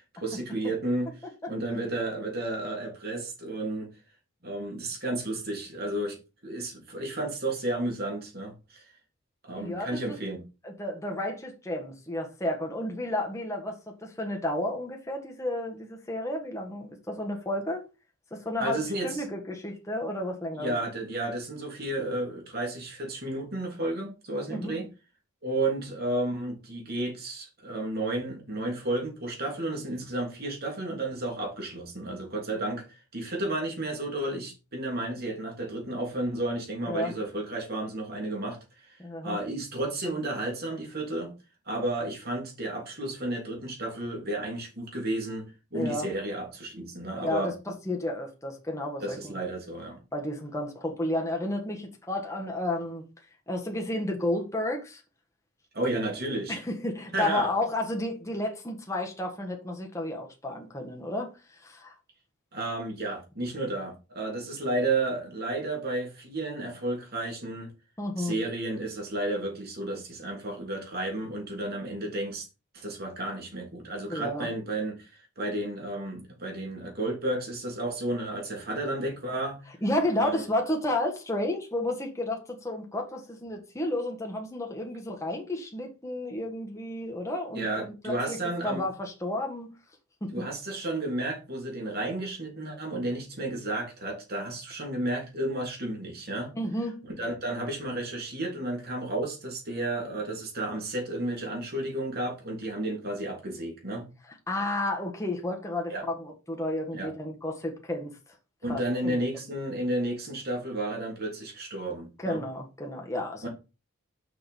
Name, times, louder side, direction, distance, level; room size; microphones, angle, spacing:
voice 1, 0.2-1.1 1.5-3.9 4.4-6.2 6.4-8.8 9.4-10.4 18.6-19.2 20.6-24.9 25.4-41.3 41.7-47.5 49.0-50.0 55.7-56.6 57.1-57.5 62.5-67.7 68.2-72.4 72.7-79.6 80.2-80.4 87.5-88.8 90.3-96.5 97.2-104.1 105.9-106.1 106.9-107.1 108.6-112.4 113.4-113.5, right 1 dB, 45° right, 3.1 m, -32 dB
voice 2, 9.5-10.2 10.6-17.8 18.3-20.7 24.5-24.8 36.9-37.1 39.0-39.4 45.7-46.1 47.1-47.5 47.8-49.4 50.1-53.0 53.5-55.0 56.5-61.9 68.0-68.3 74.1-74.5 79.8-88.4 88.6-89.7 90.2-90.3 96.5-97.0 104.5-108.1 108.7-109.2 112.2-113.4, left 1 dB, 15° left, 1.7 m, -32 dB
6.4 x 5.5 x 5.5 m
head